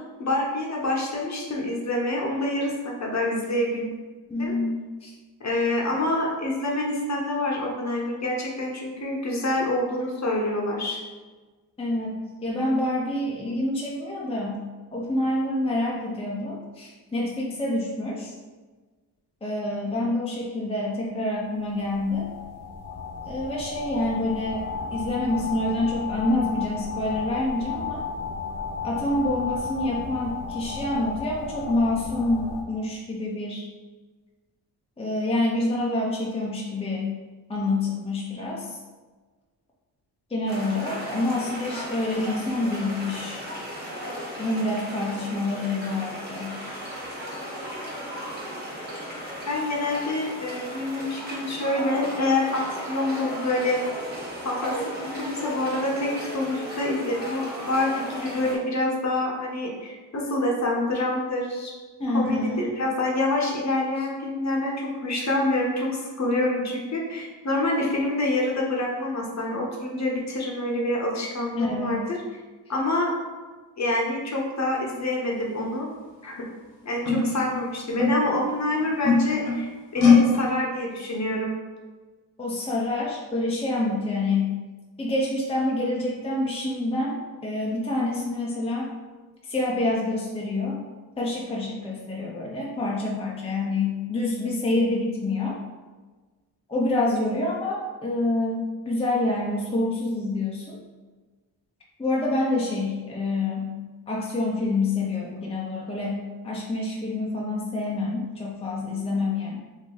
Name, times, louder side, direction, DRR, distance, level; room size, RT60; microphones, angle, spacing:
voice 1, 0.2-3.9 4.4-4.5 5.4-11.0 49.5-53.9 54.4-61.7 62.1-72.2 72.7-73.1 73.8-75.9 76.2-76.5 76.8-81.5, left 1 dB, 40° left, -1 dB, 0.9 m, -27 dB
voice 2, 4.3-5.1 11.8-14.6 14.9-18.3 19.4-22.3 23.3-28.0 28.8-33.7 35.0-37.2 37.5-38.8 40.3-43.4 44.4-46.6 62.0-62.6 71.5-72.0 82.4-84.6 85.0-88.9 89.5-90.8 91.2-95.6 96.7-100.8 102.0-103.8 104.1-109.6, left 2 dB, 15° left, -4 dB, 0.6 m, -27 dB
sound 1, 21.5-32.6, left 5 dB, 65° left, 0.7 m, -34 dB
sound 2, 40.5-58.6, equal, 25° right, 1.1 m, -36 dB
sound 3, 75.3-75.7 76.4-76.5 77.0-78.4 78.8-79.6 80.0-80.4, left 4 dB, 85° left, 1.2 m, -21 dB
3.0 x 2.6 x 3.8 m, 1.3 s
cardioid pair, 70°, 42 cm